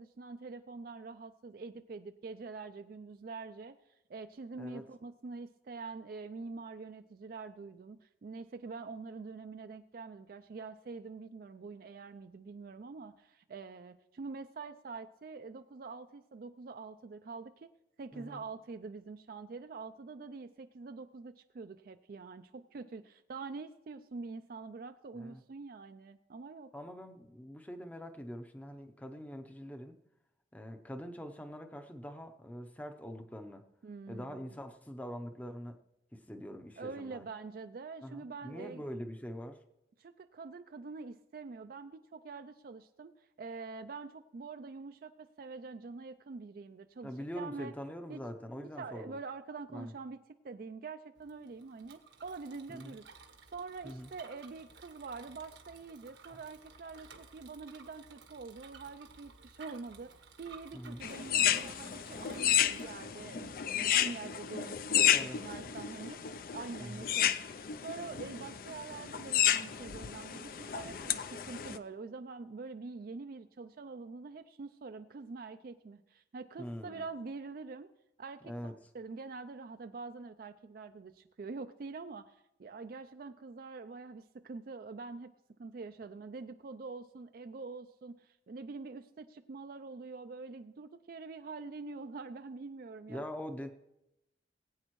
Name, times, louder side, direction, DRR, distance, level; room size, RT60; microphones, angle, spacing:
voice 1, 0.0-3.8 4.1-17.7 18.0-26.7 33.8-34.6 36.8-38.8 40.0-47.1 47.4-47.7 48.1-48.2 48.8-53.0 53.5-67.3 67.8-77.9 78.2-85.3 85.6-93.2, right 4 dB, 55° right, 9 dB, 0.4 m, -45 dB
voice 2, 18.1-18.4 25.1-25.4 26.7-30.0 30.5-33.6 34.1-35.8 36.1-37.2 38.0-39.6 47.0-49.2 49.7-49.9 52.7-53.0 53.8-54.1 56.3-56.4 60.7-61.0 65.1-65.5 66.8-67.1 76.6-77.0 78.4-78.7 93.1-93.7, equal, 10° left, 6 dB, 0.6 m, -44 dB
Bicycle, 51.1-62.9, right 5 dB, 85° right, 1.3 m, -56 dB
sound 1, 61.0-71.8, left 10 dB, 50° left, 0.4 m, -32 dB
20.5 x 8.8 x 3.1 m, 0.90 s
head